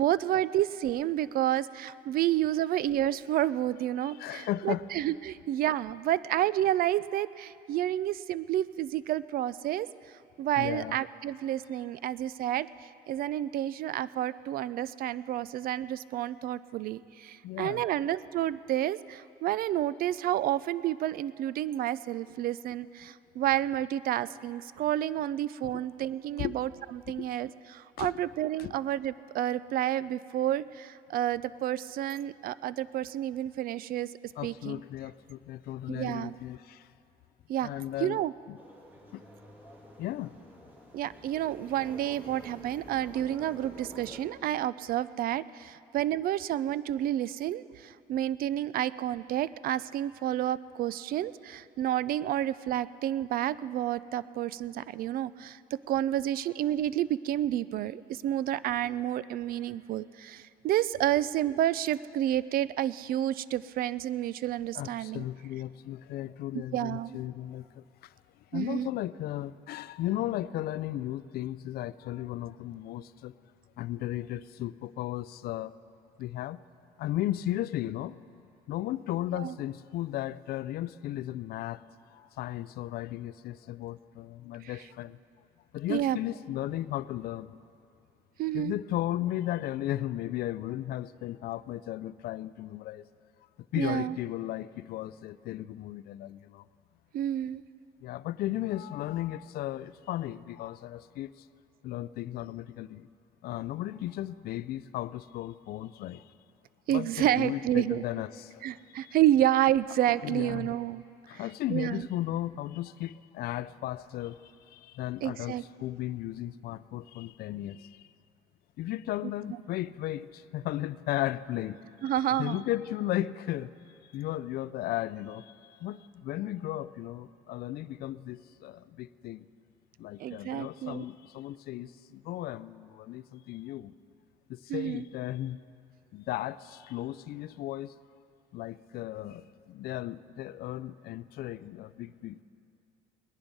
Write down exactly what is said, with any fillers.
both were the same because we use our ears for both, you know. But yeah, but I realized that hearing is simply physical process, while Yeah. active listening, as you said, is an intentional effort to understand, process, and respond thoughtfully. And Yeah. I understood this when I noticed how often people, including myself, listen while multitasking, scrolling on the phone, thinking about something else, or preparing our rep- uh, reply before uh, the person uh, other person even finishes speaking. Absolutely, absolutely. I totally agree Yeah, with you. yeah, And you then, know. yeah, Yeah, you know, one day what happened uh, during a group discussion, I observed that whenever someone truly listened, maintaining eye contact, asking follow up questions, nodding or reflecting back what the person said, you know, the conversation immediately became deeper, smoother, and more meaningful. This uh, simple shift created a huge difference in mutual understanding. absolutely, absolutely. I truly agree Yeah. with you. You know, like, uh, and also Mm-hmm. like, uh, you know, like uh, learning new things is actually one of the most uh, underrated superpowers uh, we have. I mean, seriously, you know, no one told us in school that uh, real skill isn't math, science, or writing essays about uh, my best friend. The real Yeah. skill is learning how to learn. If they Mm-hmm. told me that earlier, maybe I wouldn't have spent half my childhood trying to memorize the periodic Yeah. table like it was a Telugu movie dialogue, you know. Mm-hmm. Yeah, but anyways, learning it's uh, it's funny because as kids we learn things automatically. Uh, nobody teaches babies how to scroll phones, right? But they do it Exactly. better than us. Yeah, exactly, you Yeah, know. I've seen Yeah, babies who know how to skip ads faster than adults exactly. who've been using smartphone for ten years. If you tell them, wait, wait, I'll let the ad play, they look at you like uh, you're you're the ad, you know. But when we grow up, you know, uh, learning becomes this uh, big thing. Like uh, whenever Exactly. some someone says, "Bro, I'm learning something new," they say Mhm. it, and that slow, serious voice, like uh, they're they're earn entering a big, big.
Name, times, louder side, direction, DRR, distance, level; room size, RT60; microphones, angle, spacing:
voice 1, 0.0-9.9 10.4-34.1 34.4-34.8 35.9-36.4 37.5-37.7 38.0-38.3 40.9-65.2 66.7-67.2 68.5-68.9 79.4-79.5 84.6-84.7 85.9-86.2 88.4-88.7 93.8-94.2 97.1-97.6 106.9-108.0 108.6-111.0 111.3-111.4 111.7-112.1 115.2-115.6 122.0-122.6 130.2-131.1 134.7-135.1, right 12 dB, 60° right, 18 dB, 0.4 m, -30 dB
voice 2, 4.0-4.9 10.6-11.0 17.4-17.9 25.6-25.7 26.4-26.6 27.2-27.3 28.0-28.1 28.6-28.7 34.4-36.9 37.6-38.2 38.5-38.6 39.1-39.2 40.0-40.3 64.7-68.1 68.5-73.3 73.8-75.7 76.2-76.6 77.0-78.2 78.7-81.8 82.1-85.2 85.7-87.6 88.5-93.1 93.7-96.6 98.0-101.5 101.8-103.1 103.4-106.3 106.9-108.7 109.0-109.1 110.2-110.7 111.3-118.1 118.8-121.8 122.1-123.7 124.1-129.5 130.0-133.9 134.5-135.6 136.1-138.0 138.5-142.4, left 14 dB, 65° left, 17 dB, 0.4 m, -35 dB
sound 1, 38.6-44.2, equal, 10° right, 2.5 m, -49 dB
19.5 x 10.5 x 5.4 m, 2.6 s
cardioid pair, 110°, 17 cm